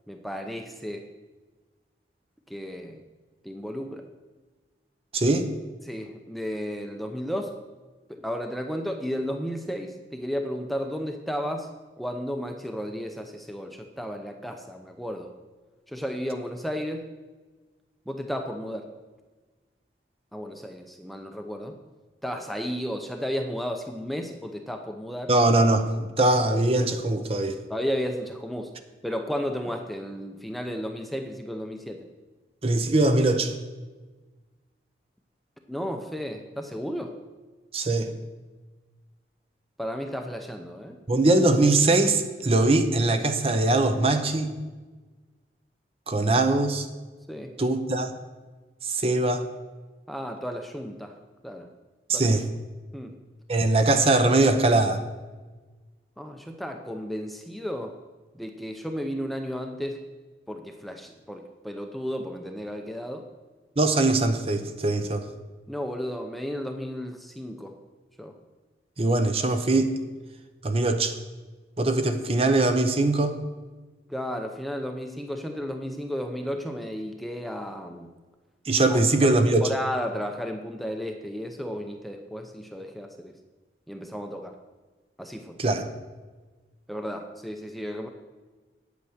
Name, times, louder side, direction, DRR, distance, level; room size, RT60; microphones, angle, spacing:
voice 1, 0.1-1.0 2.5-3.0 3.4-4.1 5.8-7.6 8.1-11.7 12.0-15.3 15.9-17.1 18.1-18.9 20.3-21.8 22.2-25.3 27.7-28.7 29.0-32.1 35.7-37.2 39.8-41.0 47.3-47.5 50.1-51.1 51.4-51.7 52.1-52.3 52.9-53.2 56.2-58.0 58.3-60.0 60.5-63.3 65.7-67.8 68.2-68.4 74.1-78.1 78.9-79.3 79.6-83.3 83.9-84.6 85.2-85.6 86.9-88.1, equal, ahead, 4 dB, 0.6 m, -33 dB
voice 2, 5.1-5.5 25.3-27.6 32.6-33.5 37.7-38.1 41.1-44.5 46.1-46.9 47.6-48.1 48.8-49.4 52.1-52.4 53.5-55.0 63.8-65.2 69.0-70.0 70.6-71.2 71.8-73.4 78.7-79.7 85.6-85.9, right 2 dB, 35° right, 8 dB, 0.8 m, -22 dB
9.0 x 8.4 x 6.5 m, 1.3 s
head